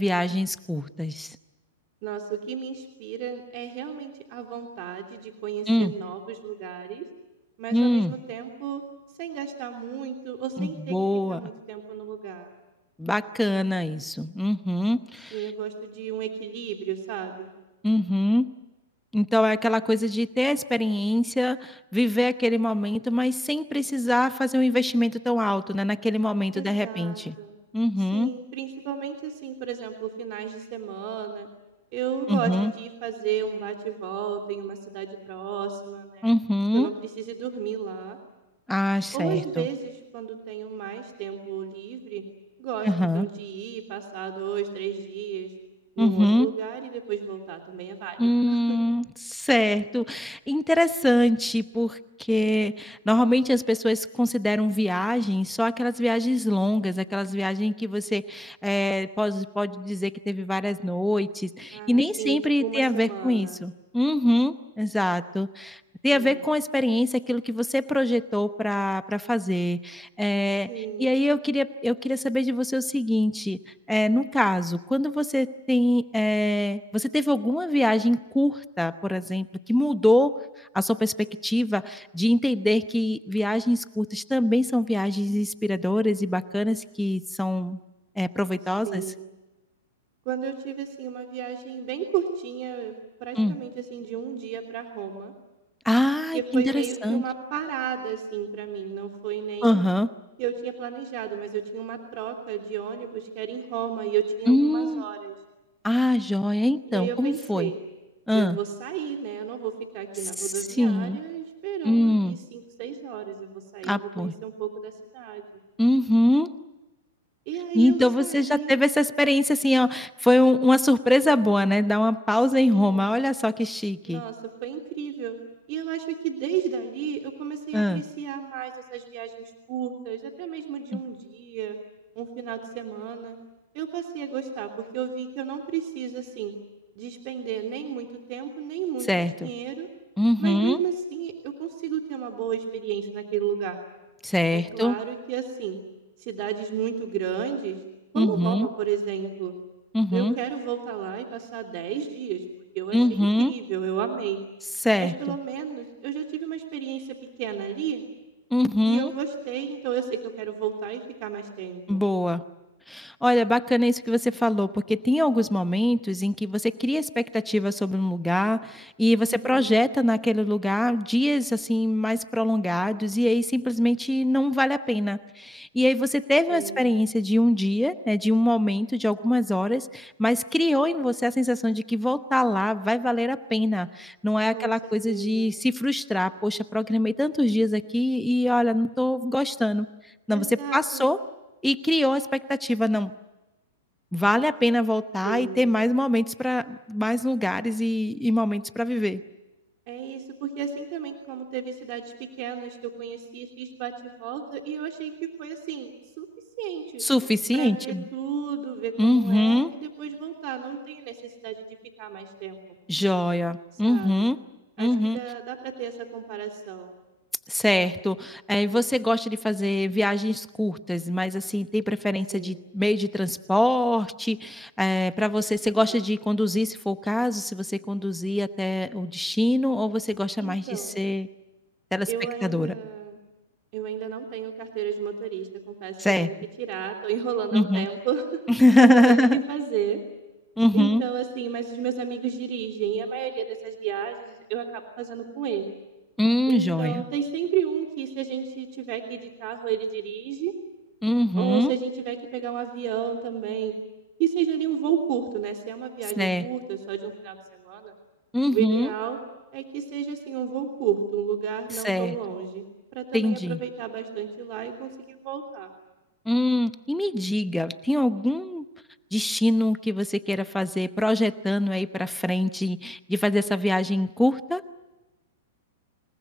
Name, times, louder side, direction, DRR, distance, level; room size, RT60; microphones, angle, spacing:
voice 1, 0.0-1.4 5.7-5.9 7.7-8.1 10.6-11.5 13.0-15.4 17.8-18.5 19.1-27.3 27.7-28.3 32.3-32.7 36.2-36.9 38.7-39.7 42.8-43.3 46.0-46.5 48.2-87.8 88.2-89.0 93.3-93.6 95.8-97.2 99.6-100.1 104.5-105.0 105.8-107.7 108.3-108.6 110.4-111.2 111.8-112.4 113.8-114.3 115.8-116.5 117.7-124.2 127.7-128.0 130.9-131.0 139.1-139.5 140.2-140.8 144.2-145.0 148.1-148.7 149.9-150.3 152.9-153.5 154.8-155.3 158.5-159.1 161.9-162.4 162.9-189.9 190.3-191.2 191.6-193.1 194.1-199.2 207.0-208.0 209.0-209.7 212.9-214.4 214.8-215.2 217.5-231.3 231.9-232.1 232.4-232.7 236.0-236.3 237.5-237.9 238.5-239.4 240.6-241.0 246.2-247.0 251.0-251.7 256.2-256.4 258.3-258.9 261.8-262.1 263.1-263.6 266.3-268.6 269.1-274.6, left 1 dB, ahead, 11 dB, 0.9 m, -24 dB
voice 2, 2.0-7.0 7.6-8.8 9.2-11.0 11.3-12.5 15.3-17.5 26.5-27.6 28.1-31.5 31.9-36.3 36.7-38.2 39.1-42.2 42.6-45.5 46.0-48.8 61.7-63.6 66.1-66.4 70.7-71.1 88.8-89.3 90.2-95.3 96.3-99.8 100.4-105.3 106.9-107.8 108.3-115.6 117.5-118.7 122.6-123.1 124.1-125.4 125.7-131.8 132.1-133.4 133.7-136.5 136.9-139.9 140.4-143.8 144.5-145.8 146.2-147.8 148.1-149.5 150.1-152.4 152.7-154.4 155.0-158.0 158.8-162.0 169.2-169.7 176.5-177.0 184.5-185.6 190.3-191.0 195.2-195.7 199.9-205.1 205.4-205.9 206.2-206.3 206.6-207.1 207.5-211.7 212.0-212.8 213.8-214.3 214.8-216.9 222.3-222.6 225.7-226.0 230.4-230.9 232.1-233.2 233.7-238.4 238.7-240.0 240.7-245.7 246.5-250.5 251.3-253.8 254.2-257.9 258.5-259.2 259.5-262.6 262.9-265.7, right 8 dB, 45° right, 3 dB, 3.0 m, -32 dB
27.5 x 19.5 x 9.3 m, 1.0 s
hypercardioid pair, 125°, 0 cm